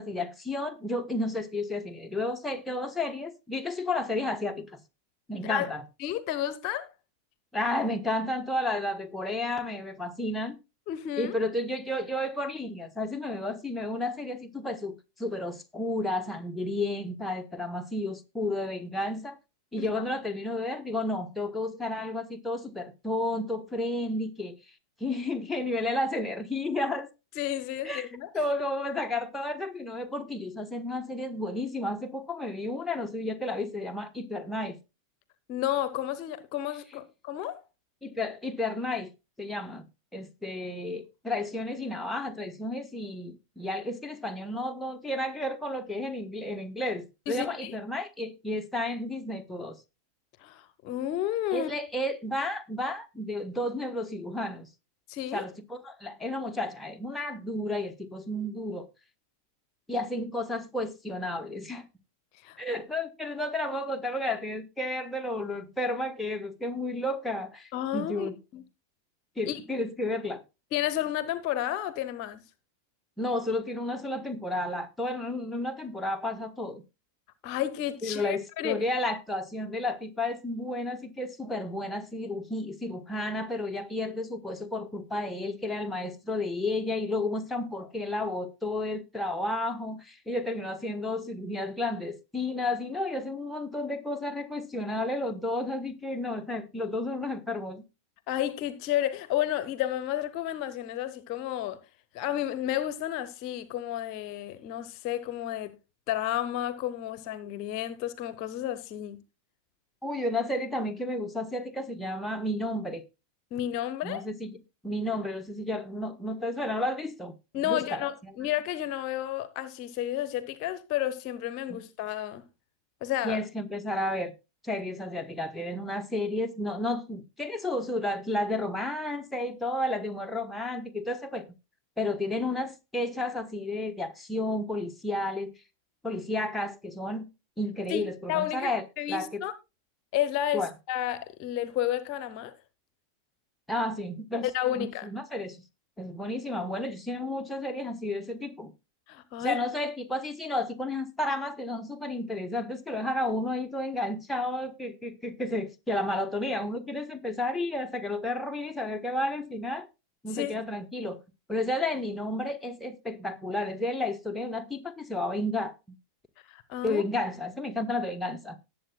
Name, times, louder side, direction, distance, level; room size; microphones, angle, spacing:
voice 1, 0.0-4.8 5.3-5.8 7.5-10.6 11.2-19.4 19.7-24.6 25.0-27.1 27.8-28.1 28.3-34.8 38.0-39.1 39.4-39.9 40.1-49.8 51.5-54.7 55.3-58.9 59.9-61.9 62.6-68.4 69.4-70.4 73.2-76.8 78.0-97.8 110.0-113.0 114.0-114.6 114.8-117.3 117.6-118.1 123.2-124.3 124.6-131.5 132.0-135.5 136.0-137.3 137.6-139.4 140.5-140.7 143.7-144.5 144.8-145.6 146.0-148.7 149.4-159.9 160.2-161.2 161.5-166.0 166.8-168.6, left 1 dB, 5° left, 1.1 m, -32 dB
voice 2, 6.0-6.9 10.9-11.3 19.8-19.9 27.4-28.3 35.5-37.6 47.3-47.7 50.4-51.7 55.1-55.4 62.4-62.6 67.7-68.6 69.5-69.6 70.7-72.4 77.4-78.8 98.3-101.8 102.1-105.7 106.1-109.2 113.5-114.2 117.5-122.5 123.0-123.4 137.9-138.0 138.3-138.7 139.0-139.5 140.1-142.6 144.5-145.1 149.1-149.6 160.3-160.6 166.5-167.0, left 12 dB, 45° left, 0.9 m, -31 dB
18.5 x 7.9 x 2.2 m
figure-of-eight pair, 90°, 0 cm